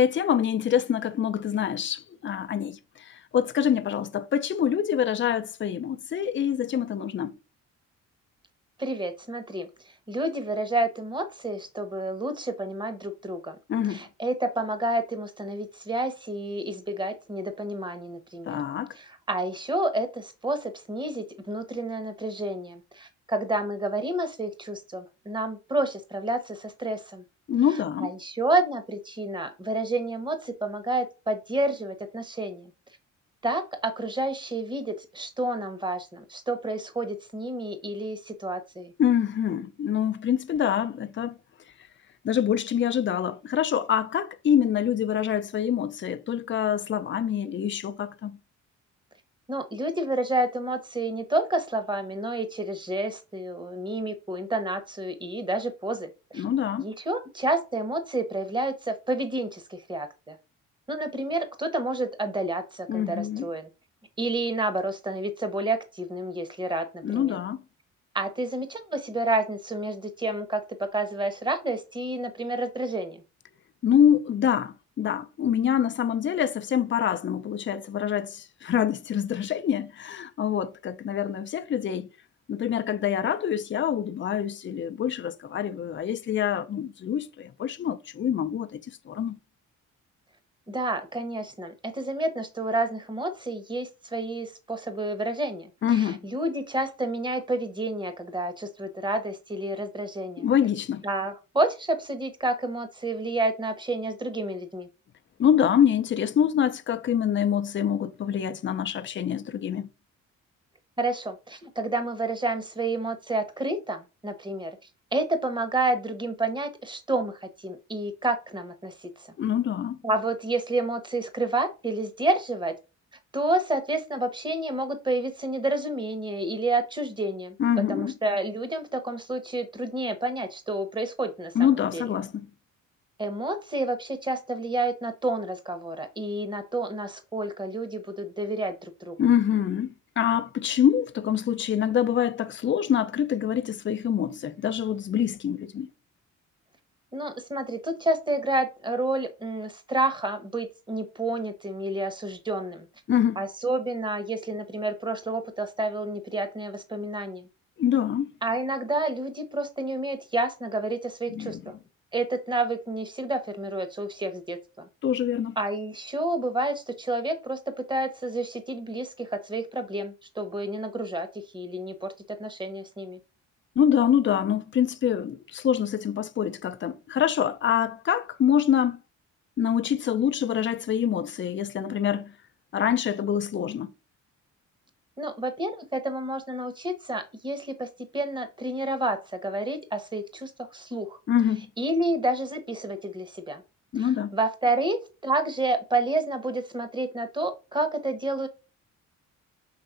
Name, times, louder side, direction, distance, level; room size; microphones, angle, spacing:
voice 1, 0.0-7.3 13.7-14.0 18.5-18.9 27.5-28.1 39.0-41.3 42.2-48.4 56.3-56.9 62.9-63.5 67.0-67.6 73.8-82.1 82.5-89.4 95.8-96.2 100.4-101.0 105.4-109.9 119.4-120.0 127.6-128.1 131.5-132.3 139.2-145.9 153.1-153.4 157.8-158.3 161.3-161.6 165.0-165.6 173.8-179.0 179.6-182.3 182.7-183.9 191.3-191.7 193.9-194.4, left 9 dB, 40° left, 0.5 m, -25 dB
voice 2, 8.8-13.6 13.8-18.6 18.9-27.2 28.0-32.7 33.4-38.9 49.5-56.4 56.8-60.4 60.9-63.7 64.2-67.4 68.1-73.2 90.7-100.4 101.0-104.9 111.0-114.7 115.1-119.3 120.0-122.7 123.3-127.6 127.9-132.0 133.2-139.2 147.1-152.9 153.4-157.5 158.4-161.7 162.1-164.9 165.6-171.3 171.5-172.1 172.4-173.2 185.2-191.2 191.8-193.6 194.0-195.0 195.2-198.5, right 2 dB, 15° right, 1.0 m, -29 dB
5.8 x 3.3 x 2.5 m
cardioid pair, 90°, 30 cm